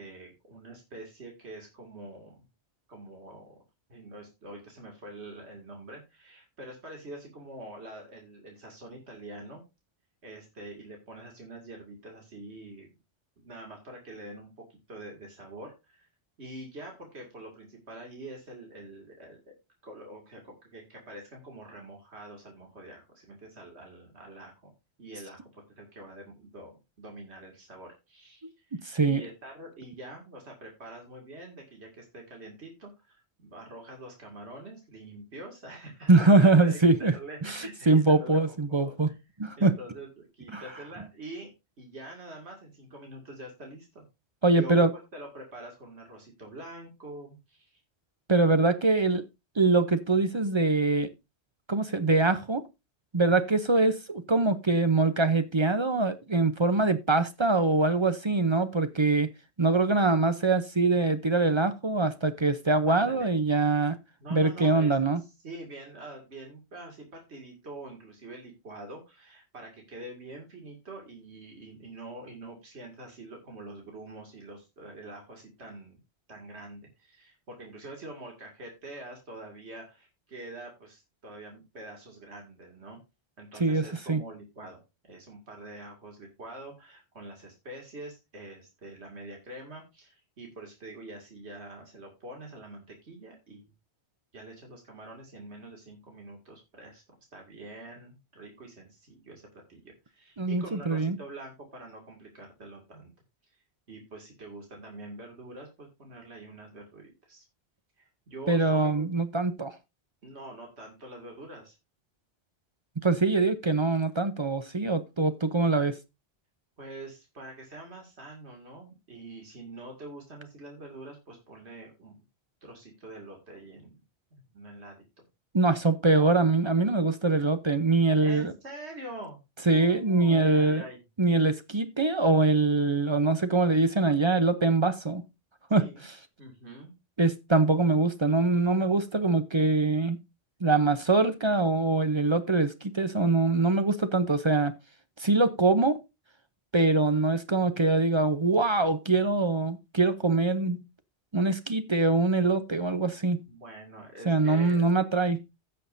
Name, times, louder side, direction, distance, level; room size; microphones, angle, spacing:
voice 1, 0.0-2.5 2.9-3.5 3.9-9.6 10.2-12.9 13.4-16.1 16.4-19.5 19.8-24.7 25.0-28.4 28.7-39.2 39.6-41.5 41.8-44.0 44.5-47.8 62.8-63.3 64.2-64.9 65.4-76.0 76.3-83.0 83.4-84.8 85.1-93.7 94.3-97.0 97.3-99.4 99.7-103.1 103.9-107.4 108.0-109.1 110.2-111.7 116.8-122.1 122.6-124.0 124.3-125.2 128.2-129.4 129.6-131.0 135.7-136.1 136.4-136.9 153.5-154.9, right 1 dB, 80° right, 2.6 m, -45 dB
voice 2, 28.8-29.2 36.1-37.1 37.4-39.1 39.4-39.7 40.5-40.6 44.4-44.9 48.3-49.2 49.6-51.1 51.7-52.6 53.1-59.3 59.6-64.0 64.3-65.2 83.6-84.2 100.4-101.2 108.5-109.8 113.0-116.0 125.5-128.5 129.7-130.8 131.2-135.2 135.7-136.2 137.2-140.2 140.6-144.7 145.2-146.0 146.7-150.9 151.3-153.4 154.3-155.4, right 3 dB, 30° right, 0.6 m, -23 dB
16.0 x 6.6 x 2.6 m
omnidirectional pair, 1.1 m